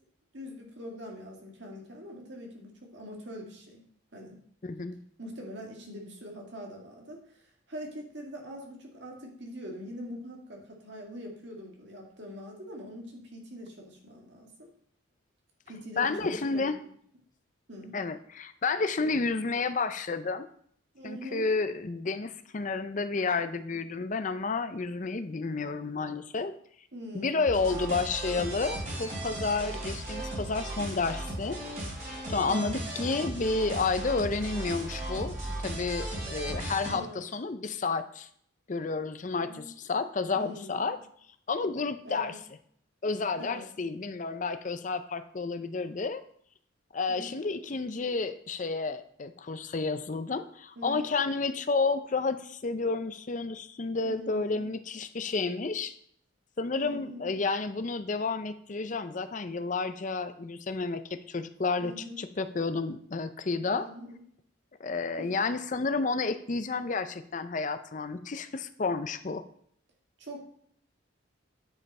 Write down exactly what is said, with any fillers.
düz bir program yazdım kendi kendime ama tabii ki bu çok amatör bir şey. Hani Hı hı. muhtemelen içinde bir sürü hata da vardı. Hareketleri de az buçuk artık biliyorum. Yine muhakkak hatalı yapıyordumdur, yaptığım vardı ama onun için P T ile çalışmam lazım. P T'de de Ben de şimdi çalışıyorum. Hı. evet. Ben de şimdi yüzmeye başladım. Hı Çünkü hı. deniz kenarında bir yerde büyüdüm ben ama yüzmeyi bilmiyorum maalesef. Bir Hı. ay oldu başlayalı. Bu pazar, geçtiğimiz pazar son dersi. Sonra anladık ki bir ayda öğrenilmiyormuş bu. Tabii e, her hafta sonu bir saat görüyoruz. Cumartesi bir saat, pazar bir Hı. saat. Ama grup Evet. dersi. Özel Evet. ders değil. Bilmiyorum belki özel farklı olabilirdi. Hı Ee, hı. Şimdi ikinci şeye e, kursa yazıldım. Hı Ama hı. kendimi çok rahat hissediyorum suyun üstünde böyle müthiş bir şeymiş. Hı Sanırım hı. e, yani bunu devam ettireceğim. Zaten yıllarca yüzememek hep Hı çocuklarla çıp hı. çıp yapıyordum e, Hı kıyıda. hı. E, Yani sanırım onu ekleyeceğim gerçekten hayatıma. Müthiş bir spormuş bu. Çok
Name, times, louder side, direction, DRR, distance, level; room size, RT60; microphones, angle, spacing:
voice 1, 0.3-3.8 4.1-4.4 5.2-14.7 15.7-16.7 17.7-18.0 20.9-21.5 26.9-27.5 32.4-32.8 36.9-37.2 39.4-39.7 40.3-40.9 42.0-42.4 43.4-43.7 47.1-47.5 50.8-51.2 54.0-54.8 56.7-57.3 61.8-62.2 63.7-64.2 65.2-65.3 70.2-70.4, equal, 55° right, 0 dB, 2.0 m, -43 dB
voice 2, 4.6-5.0 16.0-16.8 17.9-20.5 21.0-26.5 27.1-31.6 32.3-38.3 38.7-41.0 41.5-42.3 43.0-46.2 46.9-55.9 56.6-61.9 62.2-63.9 64.8-69.4, left 4 dB, 40° left, 11 dB, 0.5 m, -31 dB
sound 1, 27.5-36.9, right 1 dB, 40° right, 3.3 m, -36 dB
9.5 x 5.5 x 4.2 m, 0.64 s
head